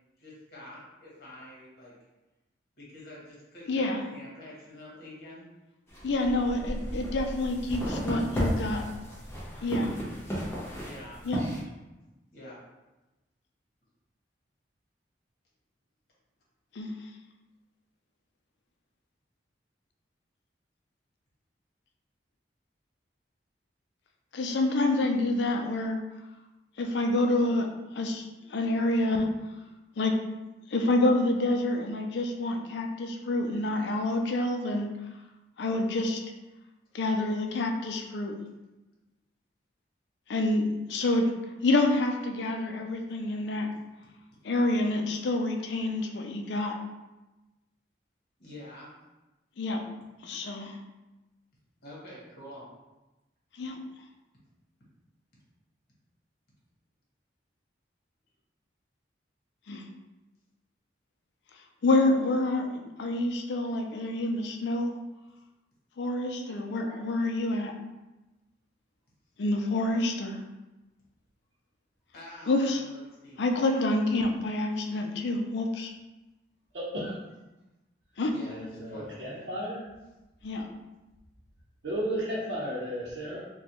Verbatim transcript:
just got if I, like because I just couldn't get my Yeah. hair passionately again. Yeah, no, it, it definitely keeps what you've got. Yeah. Yeah. Yeah. Yeah. Because sometimes I do that where if I go to a, a, an area, like if I go to the desert and I just want cactus fruit and not aloe gel, then I would just gather the cactus fruit. And so you don't have to gather everything in that area and it still retains what you got. Yeah. Yep, so. Okay, cool. Yep. Where where are are you still like are you in the snow forest or where where are you at? In the forest or? Uh, Oops, let's see. I clicked on camp by accident too. Whoops. Yeah, that's a funny. A campfire? Yeah. Build a campfire there, Sarah.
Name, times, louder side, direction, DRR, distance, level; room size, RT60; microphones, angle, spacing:
voice 1, 0.2-1.9 2.8-5.5 10.8-11.2 12.3-12.6 48.4-48.9 51.8-52.7 72.1-73.5 78.3-79.5, left 1 dB, 55° left, -6 dB, 1.3 m, -47 dB
voice 2, 3.7-4.0 6.0-8.9 9.6-9.9 11.2-11.4 16.7-16.9 24.3-26.0 26.8-27.7 27.9-29.3 30.0-30.2 30.7-34.9 35.6-36.2 36.9-38.4 40.3-41.4 41.6-43.7 44.4-46.8 49.6-49.8 50.2-50.8 53.5-53.8 59.7-59.9 61.8-65.0 66.0-67.7 69.4-70.4 72.5-72.8 73.4-75.9 78.2-78.3 80.4-80.7, left 2 dB, 70° left, 4 dB, 0.4 m, -27 dB
sound 1, 5.9-11.6, equal, 10° left, 0.9 m, -34 dB
voice 3, 76.7-77.2 78.5-79.8 81.8-83.4, equal, 80° right, -7 dB, 0.8 m, -34 dB
4.1 x 2.3 x 2.9 m, 1.1 s
head